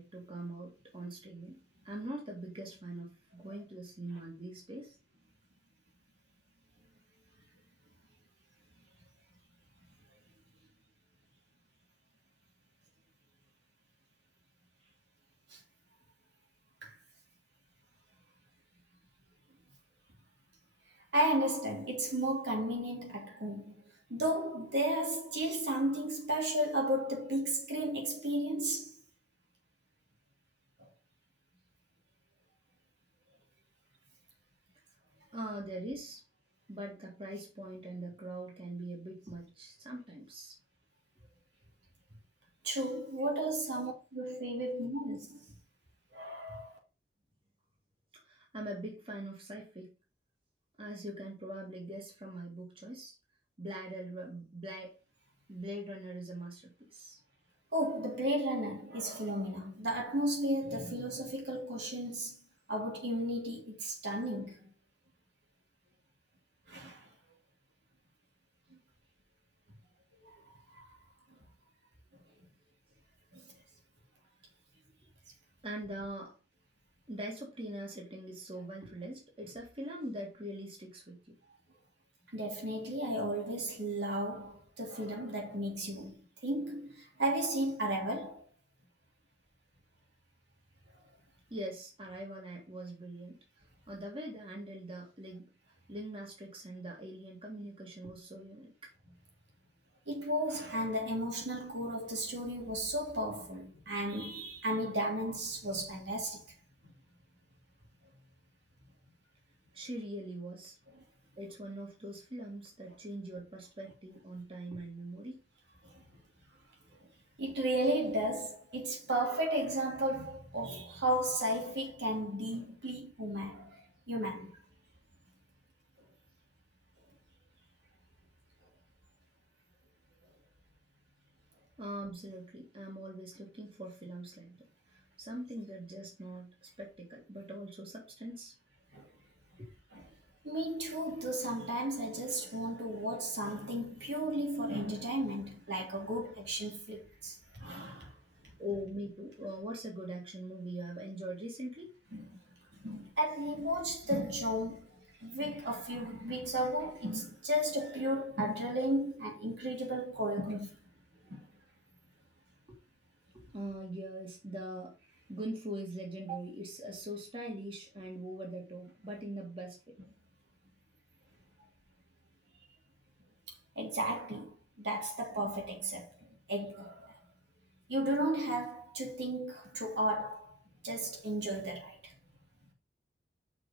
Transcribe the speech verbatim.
to come out on streaming. I'm not the biggest fan of going to the cinema these days. I understand it's more convenient at home. Though there is still something special about the big screen experience. Uh, there is, but the price point and the crowd can be a bit much sometimes. True, what are some of your favorite movies? I'm a big fan of sci-fi, as you can probably guess from my book choice. Blade, Blade, Blade Runner is a masterpiece. Oh, the Blade Runner is phenomenal. The atmosphere, the philosophical questions about humanity, it's stunning. And the dystopian setting is so well realized. It's a film that really sticks with you. Definitely, I always love the film that makes you think. Have you seen Arrival? Yes, Arrival at- was brilliant. Uh, the way they handled the ling- linguistics and the alien communication was so unique. It was, and the emotional core of the story was so powerful, and Amy Damons was fantastic. She really was. It's one of those films that change your perspective on time and memory. It really does. It's perfect example of how sci-fi can deeply human. Human. Absolutely. I'm always looking for films like that. Something that just not spectacle, but also substance. Me too, though sometimes I just want to watch something purely for entertainment, like a good action flick. Oh, me too. Uh, what's a good action movie you have enjoyed recently? I rewatched the John Wick a few weeks ago. It's just a pure adrenaline and incredible choreography. Uh, yes, the Gun Fu is legendary. It's uh, so stylish and over the top, but in the best way. Exactly, that's the perfect example. Egg. You do not have to think too hard, just enjoy the ride.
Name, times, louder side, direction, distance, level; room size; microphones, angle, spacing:
voice 1, 0.0-1.6 1.8-4.9 35.3-36.2 36.7-40.5 43.2-43.5 48.1-49.9 50.8-53.1 53.6-54.9 55.5-57.2 75.6-76.4 77.1-81.3 91.5-93.4 93.9-95.5 95.9-98.9 109.7-110.8 111.4-115.4 131.8-134.6 134.9-138.5 139.6-139.7 148.6-151.9 162.7-162.8 163.3-164.9 165.3-169.8, right 1 dB, 30° right, 2.1 m, -43 dB
voice 2, 21.1-23.7 24.1-28.9 30.8-30.9 42.6-45.5 46.1-46.7 57.7-62.4 62.7-64.7 66.7-67.1 68.7-68.8 70.1-70.4 70.7-71.0 73.3-73.4 82.3-88.5 100.1-106.5 115.8-116.0 117.4-124.5 138.9-139.1 139.9-140.1 140.4-148.1 152.1-152.2 152.7-160.7 161.3-161.5 173.7-177.2 177.9-180.6 180.8-182.1, right 1 dB, 80° right, 3.1 m, -34 dB
6.1 x 5.0 x 5.3 m
head